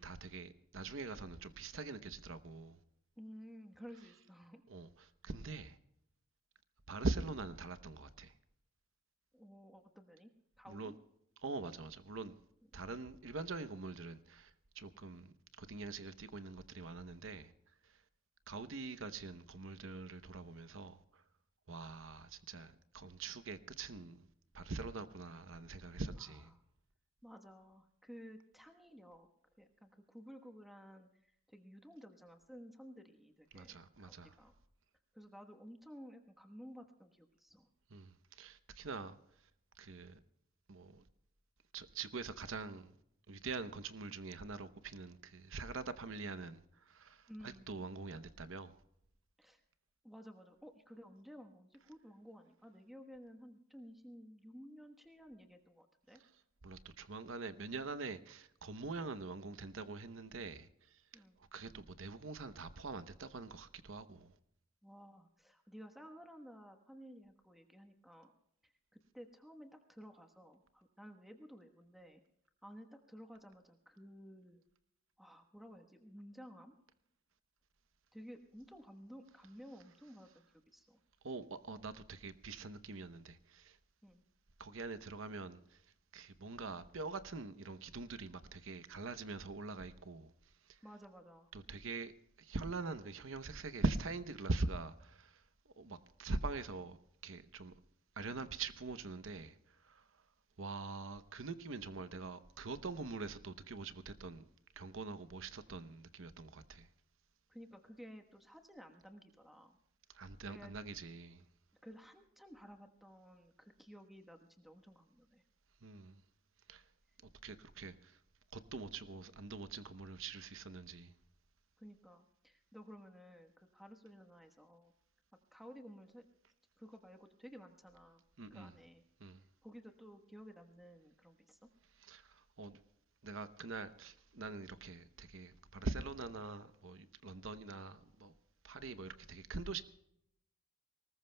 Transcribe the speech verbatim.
다 되게 나중에 가서는 좀 비슷하게 느껴지더라고. 음, 그럴 수 있어. 어, 근데 바르셀로나는 달랐던 것 같아. 어, 어떤 면이? 물론, 가구도? 어, 맞아, 맞아. 물론 다른 일반적인 건물들은 조금 고딩 양식을 띠고 있는 것들이 많았는데 가우디가 지은 건물들을 돌아보면서 와, 진짜 건축의 끝은 바르셀로나구나라는 생각을 했었지. 맞아. 그 창의력, 그 약간 그 구불구불한 되게 유동적이잖아. 쓴 선들이 되게 맞아, 맞아. 가우디가. 그래서 나도 엄청 약간 감동받았던 기억이 있어. 음, 특히나 그 뭐 지구에서 가장 위대한 건축물 중에 하나로 꼽히는 그 사그라다 파밀리아는 음, 아직도 완공이 안 됐다며? 맞아, 맞아. 어, 그게 언제 완공이지? 그것도 완공 아닌가? 내 기억에는 한 이천이십육 년, 칠 년 얘기했던 것 같은데. 몰라 또 조만간에 몇 년 안에 겉모양은 완공된다고 했는데 음. 그게 또 뭐 내부 공사는 다 포함 안 됐다고 하는 것 같기도 하고. 와, 네가 사그라다 파밀리아 그거 얘기하니까 그때 처음에 딱 들어가서 아, 나는 외부도 외부인데 안에 딱 들어가자마자 그 와, 뭐라고 해야지? 웅장함? 되게 엄청 감동, 감명을 엄청 받았던 기억이 있어. 어, 어, 어, 나도 되게 비슷한 느낌이었는데 응. 거기 안에 들어가면 그 뭔가 뼈 같은 이런 기둥들이 막 되게 갈라지면서 올라가 있고 맞아, 맞아. 또 되게 현란한 그 형형색색의 스타인드 글라스가 어, 막 사방에서 이렇게 좀 아련한 빛을 뿜어주는데 와, 그 느낌은 정말 내가 그 어떤 건물에서도 느껴보지 못했던 경건하고 멋있었던 느낌이었던 것 같아. 그니까 그게 또 사진에 안 담기더라. 안, 안 내가 나기지. 그래서 한참 바라봤던 그 기억이 나도 진짜 엄청 강렬해. 음, 어떻게 그렇게 겉도 멋지고 안도 멋진 건물을 지을 수 있었는지. 그니까 너 그러면은 그 바르셀로나에서 막 가우디 건물 세- 그거 말고도 되게 많잖아. 음, 그 음, 안에. 음. 거기서 또 기억에 남는 그런 게 있어? 어, 내가 그날 나는 이렇게 되게 바르셀로나나 뭐 런던이나 뭐 파리 뭐 이렇게 되게 큰 도시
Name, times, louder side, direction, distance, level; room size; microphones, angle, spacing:
voice 1, 0.0-2.8 4.7-4.9 5.2-5.8 6.9-8.3 10.7-10.9 11.4-12.3 12.7-14.5 14.8-17.5 17.8-17.9 18.5-21.2 21.7-24.3 24.5-26.5 33.5-34.4 37.9-39.2 39.8-40.2 40.7-41.0 41.7-43.0 43.3-48.8 56.6-61.2 61.5-64.3 81.2-83.8 84.6-85.8 86.1-90.3 90.7-90.8 91.5-92.1 92.4-95.4 95.8-97.0 97.2-97.7 98.2-99.6 99.8-100.0 100.6-104.5 104.8-106.9 110.1-111.4 115.8-116.2 116.7-116.8 117.4-118.2 118.5-121.1 128.4-128.7 129.2-129.4 132.0-132.8 133.2-138.3 138.6-139.8, right 3 dB, 65° right, 0.8 m, -44 dB
voice 2, 3.2-4.6 9.3-10.3 10.6-10.9 12.7-12.8 26.1-26.4 27.2-29.3 29.6-34.5 35.1-37.7 47.3-47.7 49.4-49.6 50.0-56.2 61.1-61.4 64.8-68.3 68.6-68.7 69.1-72.2 72.6-74.6 75.2-76.8 78.1-80.4 80.7-81.0 84.0-84.2 90.8-91.5 107.5-109.8 110.5-110.7 111.8-115.4 121.8-124.9 125.5-126.2 126.8-128.2 128.5-129.0 129.6-131.7, equal, ahead, 1.1 m, -55 dB
24.0 x 19.5 x 2.2 m
head